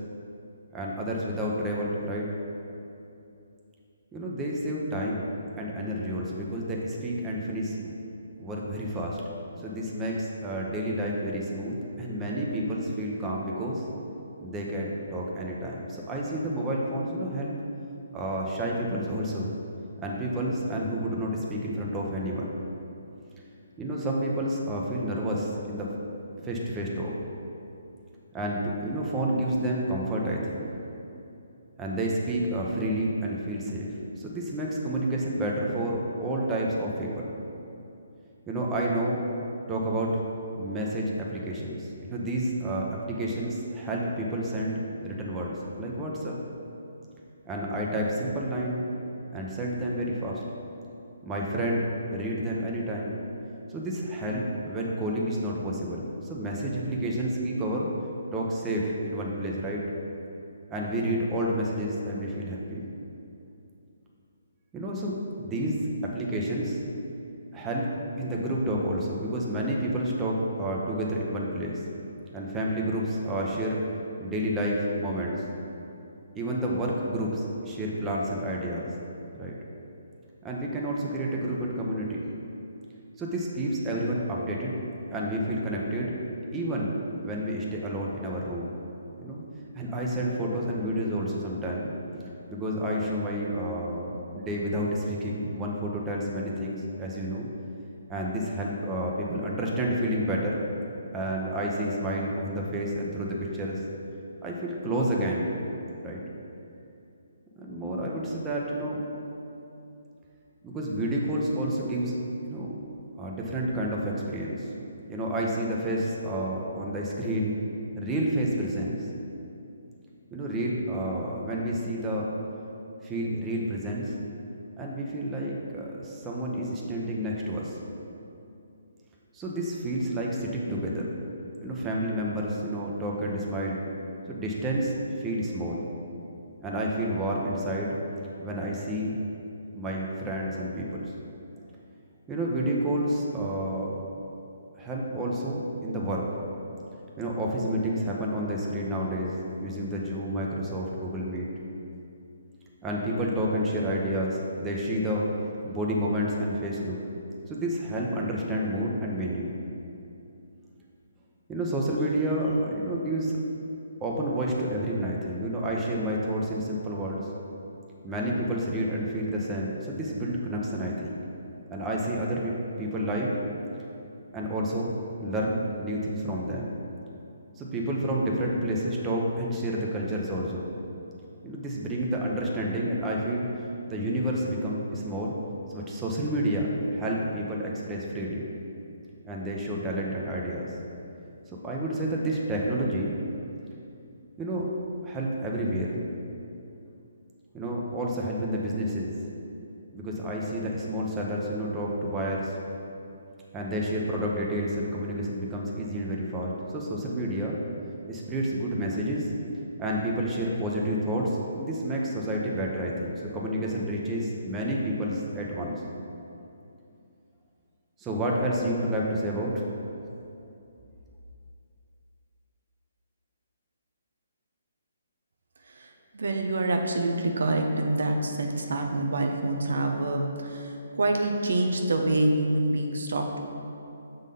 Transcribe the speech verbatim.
and others without travel, right? You know, they save time and energy also because they speak and finish work very fast. So this makes uh, daily life very smooth, and many people feel calm because they can talk anytime. So I see the mobile phones, you know, help uh, shy people also, and people and who would not speak in front of anyone. You know, some people uh, feel nervous in the face-to-face talk, and you know, phone gives them comfort, I think, and they speak uh, freely and feel safe. So this makes communication better for all types of people. You know, I know talk about message applications. You know, these uh, applications help people send written words like WhatsApp, and I type simple line and send them very fast. My friend read them anytime. So this help when calling is not possible. So message applications keep our talk safe in one place, right? And we read all the messages and we feel happy. You know, so these applications help in the group talk also because many people talk uh, together in one place, and family groups uh, share daily life moments. Even the work groups share plans and ideas, right? And we can also create a group and community. So this keeps everyone updated and we feel connected even when we stay alone in our room, you know. And I send photos and videos also sometimes because I show my uh, day without speaking. One photo tells many things, as you know, and this help uh, people understand feeling better. And I see smile on the face and through the pictures, I feel close again, right? And more, I would say that, you know, because video calls also gives, you know, a different kind of experience. You know, I see the face uh, on the screen, real face presence. You know, real uh, when we see the feel real presence, and we feel like uh, someone is standing next to us. So this feels like sitting together. You know, family members, you know, talk and smile. So distance feels small, and I feel warm inside when I see my friends and peoples. You know, video calls uh, help also in the work. You know, office meetings happen on the screen nowadays using the Zoom, Microsoft, Google Meet, and people talk and share ideas. They see the body movements and face look. So this help understand mood and meaning. You know, social media, you know, gives open voice to everyone, I think. You know, I share my thoughts in simple words. Many people read and feel the same. So this build connection, I think. And I see other pe- people live and also learn new things from them. So people from different places talk and share the cultures also. You know, this brings the understanding, and I feel the universe become small. So but social media help people express freely, and they show talent and ideas. So I would say that this technology, you know, help everywhere. You know, also help in the businesses because I see the small sellers, you know, talk to buyers, and they share product details, and communication becomes easy and very fast. So social media spreads good messages and people share positive thoughts. This makes society better, I think. So communication reaches many people at once. So what else you would like to say about? Well, you are absolutely correct in that sense that mobile phones have uh, quietly changed the way human beings talk to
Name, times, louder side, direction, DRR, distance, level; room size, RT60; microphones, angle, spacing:
voice 1, 0.7-2.3 4.1-5.3 5.6-7.9 8.4-9.2 9.6-13.8 14.4-17.5 18.1-19.5 20.0-22.5 23.8-25.9 26.4-27.1 28.3-30.7 31.8-33.9 34.2-37.3 38.5-39.2 39.7-40.1 40.5-46.3 47.5-48.9 49.3-50.4 51.2-53.1 53.7-57.9 58.3-59.8 60.7-62.8 64.7-65.8 66.0-66.8 67.5-67.9 68.2-71.8 72.3-73.8 74.2-75.4 76.3-78.9 79.4-79.6 80.4-82.2 83.2-84.8 85.1-86.1 86.5-86.9 87.2-88.7 89.2-89.4 89.7-91.9 92.5-97.5 98.1-100.6 101.1-103.8 104.4-105.5 106.0-106.2 107.6-109.0 110.6-112.1 112.4-112.7 113.2-114.7 115.1-117.6 117.9-119.0 120.3-122.3 123.0-124.1 124.8-127.7 129.3-131.1 131.6-133.8 134.3-135.8 136.6-138.0 138.4-139.2 139.7-141.1 142.3-143.9 144.8-146.3 147.2-149.3 149.6-151.5 152.8-155.3 155.6-157.0 157.5-159.5 161.5-163.4 164.0-167.3 168.0-171.1 171.7-172.5 172.8-173.3 174.3-174.9 175.2-176.7 177.6-180.6 181.4-183.5 183.9-185.4 185.7-188.4 189.2-190.7 191.6-193.1 194.4-194.7 195.0-195.9 197.5-199.1 199.9-202.5 203.5-207.6 208.1-209.3 209.8-215.8 218.0-219.5, right 1 dB, 15° right, -3 dB, 0.8 m, -29 dB
voice 2, 225.7-233.4, right 2 dB, 75° right, 2 dB, 0.7 m, -26 dB
6.2 x 3.9 x 5.4 m, 2.7 s
hypercardioid pair, 150°, 0 cm